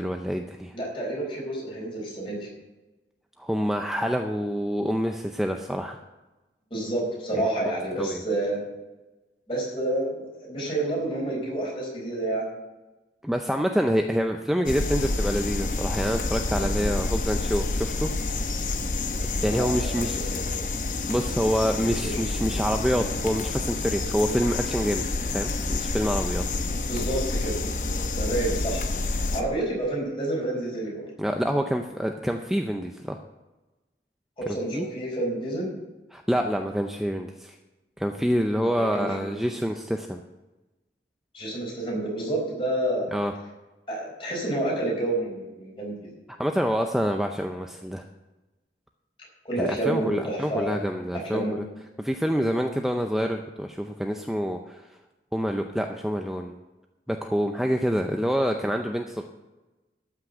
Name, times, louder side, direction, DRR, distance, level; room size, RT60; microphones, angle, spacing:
voice 1, 0.0-0.8 3.4-6.0 8.0-8.2 13.2-18.1 19.4-20.2 21.1-26.4 31.2-33.2 34.5-34.9 36.1-37.6 38.0-40.2 43.1-43.3 46.4-48.0 49.6-51.6 52.0-54.9 55.3-56.6 57.1-59.2, equal, ahead, 4 dB, 0.5 m, -27 dB
voice 2, 0.7-2.5 6.7-8.6 9.5-12.4 19.5-20.3 21.8-22.6 26.9-27.7 28.2-31.1 34.4-35.7 38.6-39.6 41.3-43.1 43.9-46.1 49.4-50.8 51.1-51.6, right 1 dB, 30° left, -3 dB, 4.8 m, -29 dB
sound 1, 14.7-29.4, left 2 dB, 45° left, 0.9 m, -28 dB
13.0 x 6.0 x 7.8 m, 1.1 s
head